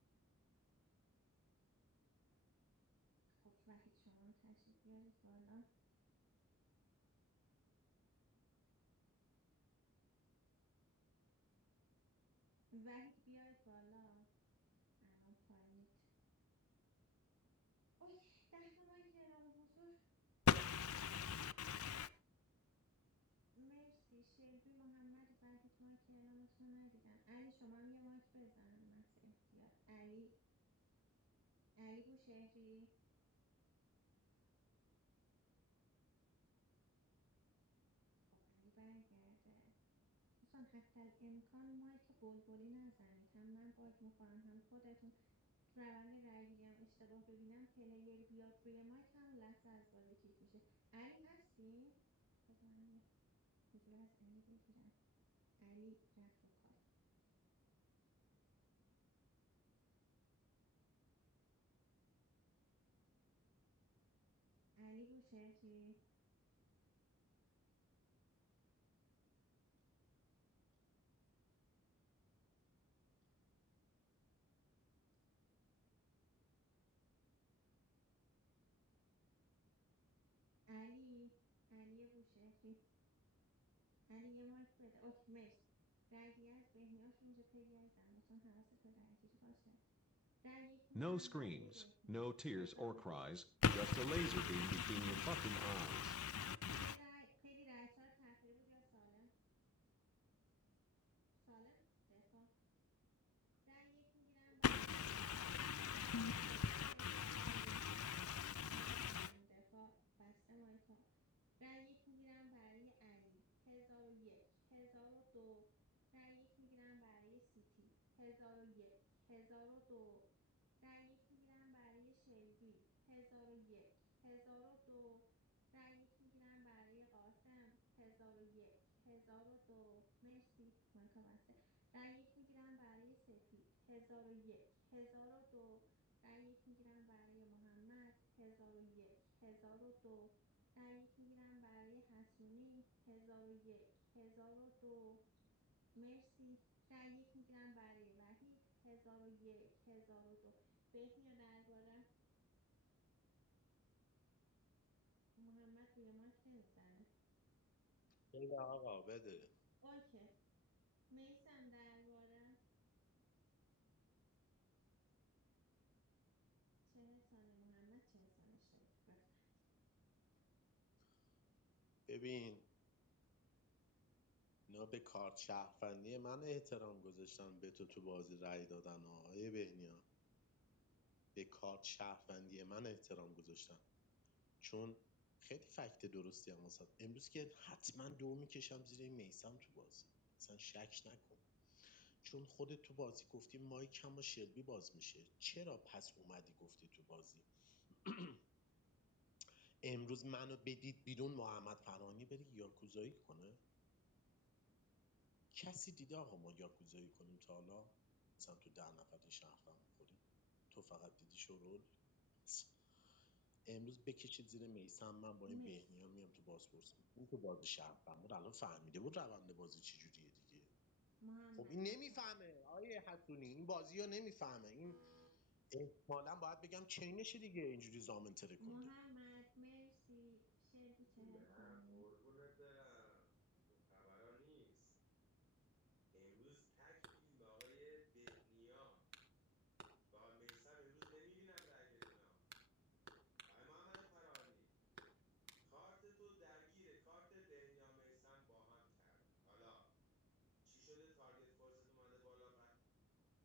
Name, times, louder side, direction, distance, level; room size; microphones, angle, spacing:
voice 1, 3.4-5.7 12.7-14.3 15.0-16.0 18.0-20.0 23.5-30.3 31.8-32.9 38.5-39.7 40.4-45.3 45.7-51.9 52.5-53.0 53.7-54.9 55.6-56.8 64.8-66.0 80.7-81.3 81.7-82.8 84.1-85.6 86.1-89.8 90.4-94.7 96.4-99.3 101.5-101.8 102.1-102.5 103.7-105.6 105.8-106.6 106.9-107.8 108.7-109.9 110.2-111.0 111.6-115.6 116.1-118.9 119.2-120.2 120.8-123.9 124.2-125.2 125.7-128.7 129.0-135.8 136.2-140.3 140.8-143.8 144.1-145.2 145.9-146.6 146.9-148.6 148.8-152.0 155.3-157.0 159.8-160.3 161.1-162.6 166.9-169.4 215.5-216.0 221.2-222.2 224.8-225.3 228.6-232.0, right 1 dB, 80° right, 2.5 m, -62 dB
voice 2, 20.5-22.1 93.6-96.9 104.6-109.3, left 6 dB, 80° left, 0.7 m, -41 dB
Speech, 90.9-96.1, left 1 dB, 5° right, 0.9 m, -46 dB
voice 3, 158.3-159.5 172.1-172.6 174.7-180.0 181.4-183.8 184.6-185.0 185.4-190.0 190.4-191.2 191.8-198.4 199.5-203.6 205.5-207.9 208.4-209.8 210.1-210.2 210.7-211.8 212.5-212.6 213.0-213.3 213.7-220.7 221.6-225.0 225.7-228.6, left 4 dB, 40° left, 0.8 m, -53 dB
voice 4, 231.2-233.3 233.7-234.9 236.1-239.0 240.1-242.4 243.4-244.7 245.6-249.2 249.4-249.8 250.6-252.7, equal, 35° right, 5.2 m, -66 dB
sound 1, 237.0-237.8 238.2-238.7 239.1-239.3 239.8-240.0 240.5-240.6 241.0-241.7 242.0-242.2 242.5-242.7 243.1-243.6 243.9-244.5 244.9-245.6, right 4 dB, 50° right, 1.7 m, -62 dB
23.5 x 8.7 x 3.1 m
head